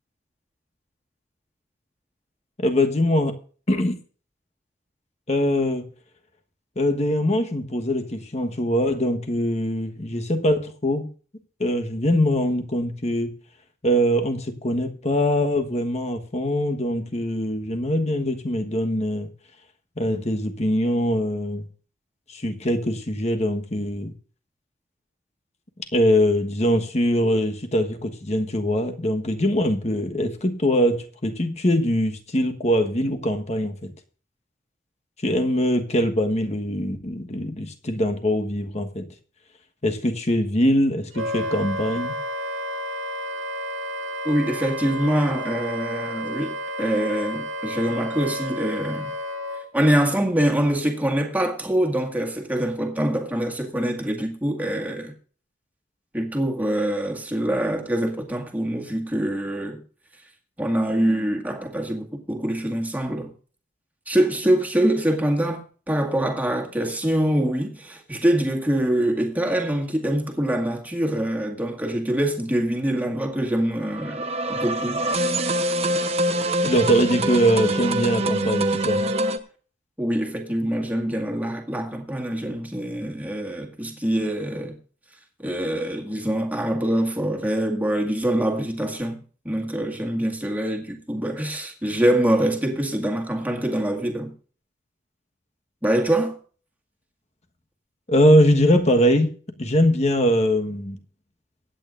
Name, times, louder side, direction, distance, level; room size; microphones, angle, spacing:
voice 1, 2.6-3.4 3.7-4.0 5.3-5.9 6.7-11.1 11.6-13.3 13.8-19.3 20.0-21.7 22.3-24.1 25.9-33.9 35.2-39.1 39.8-42.2 76.6-79.1 98.1-99.3 99.6-101.0, equal, 35° left, 1.3 m, -22 dB
Wind instrument woodwind instrument, 41.1-49.6, equal, 80° right, 1.9 m, -31 dB
voice 2, 44.2-49.1 49.7-55.1 56.1-59.8 60.6-63.3 64.1-75.1 80.0-84.8 85.4-94.3 95.8-96.4, right 1 dB, 10° right, 1.9 m, -24 dB
sound 1, 73.8-79.4, right 1 dB, 35° right, 1.0 m, -24 dB
23.0 x 9.1 x 2.6 m
head